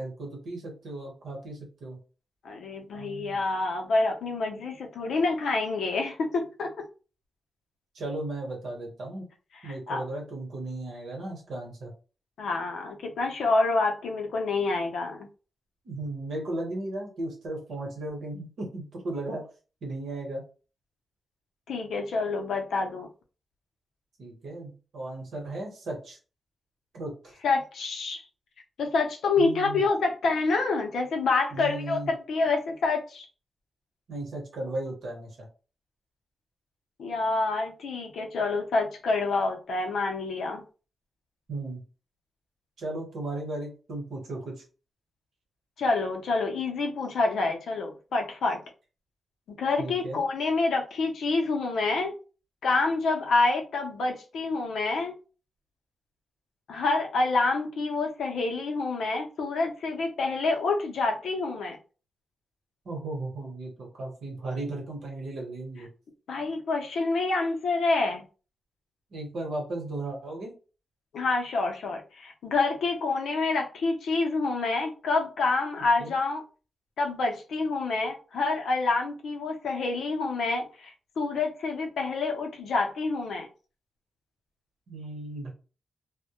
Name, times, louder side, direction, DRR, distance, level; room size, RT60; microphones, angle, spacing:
voice 1, 0.0-2.0 2.9-3.4 7.9-9.3 9.6-11.9 15.8-19.5 19.8-20.4 24.2-26.2 26.9-27.3 29.4-29.8 31.5-32.1 34.1-35.4 41.5-41.8 42.8-44.6 49.8-50.2 62.8-65.9 69.1-70.5 75.8-76.1 84.9-85.5, right 2 dB, 80° right, -1 dB, 1.0 m, -36 dB
voice 2, 2.4-6.9 9.6-10.0 12.4-15.3 21.7-23.1 27.4-28.2 28.8-33.3 37.0-40.6 45.8-48.6 49.6-52.1 52.6-55.2 56.7-61.8 66.3-68.3 71.1-76.4 77.0-83.5, left 3 dB, 85° left, 3 dB, 0.5 m, -27 dB
2.1 x 2.1 x 2.8 m, 0.35 s
cardioid pair, 85°, 0 cm